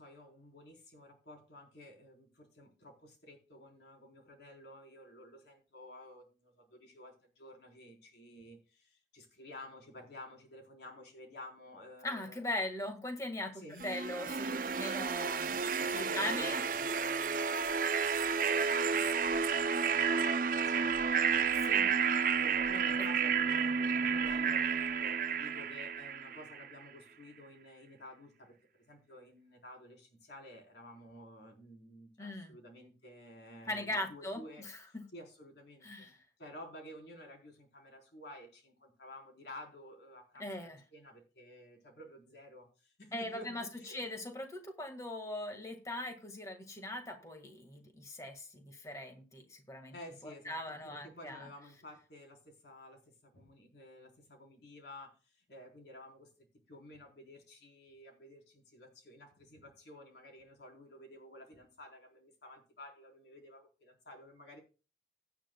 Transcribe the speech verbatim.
So, io ho un buonissimo rapporto anche, ehm, forse troppo stretto con con mio fratello, io lo lo sento a non lo so, dodici volte al giorno, ci ci ci scriviamo, ci parliamo, ci telefoniamo, ci vediamo, Ah, che ehm bello. Quanti anni ha tuo Sì. fratello? Se più o meno coetanei? Sì. E quindi insomma c'è un un parallelo e ti dico che è una cosa che abbiamo costruito in in età adulta, perché per esempio in età adolescenziale eravamo, mhmm, ceh Mh. Cane assolutamente due gatto? due sì, assolutamente. ceh roba che ognuno era chiuso in camera sua e ci incontravamo di rado, uhm, a pranzo o a Eh. cena perché ceh proprio zero. Eh vabbè, ma succede, soprattutto quando l'età è così ravvicinata, poi i i sessi differenti sicuramente Eh sì, esatto, portavano anche perché anche poi a c'avevamo in parte la stessa la stessa comuni ehm, la stessa comitiva, ehm, quindi eravamo costretti più o meno a vederci a vederci in situazio in altre situazioni, magari che ne so, lui lo vedevo con la fidanzata che a me mi stava antipatica, lui mi vedeva col fidanzato che magari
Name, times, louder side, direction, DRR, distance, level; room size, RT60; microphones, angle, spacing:
voice 1, 0.0-12.5 13.5-13.9 15.8-21.0 22.4-24.7 25.0-34.7 35.1-36.1 36.4-44.0 49.9-56.3 56.7-64.6, left 1 dB, 75° left, 1 dB, 4.1 m, -52 dB
voice 2, 12.0-15.7 16.1-16.6 21.6-21.9 32.2-32.5 33.7-35.0 35.8-36.2 40.4-40.8 43.1-49.9 50.5-51.5, left 1 dB, 20° left, 4 dB, 1.9 m, -40 dB
sound 1, 13.8-26.7, right 6 dB, 50° right, 0.5 m, -31 dB
17.0 x 10.0 x 2.3 m, 0.33 s
head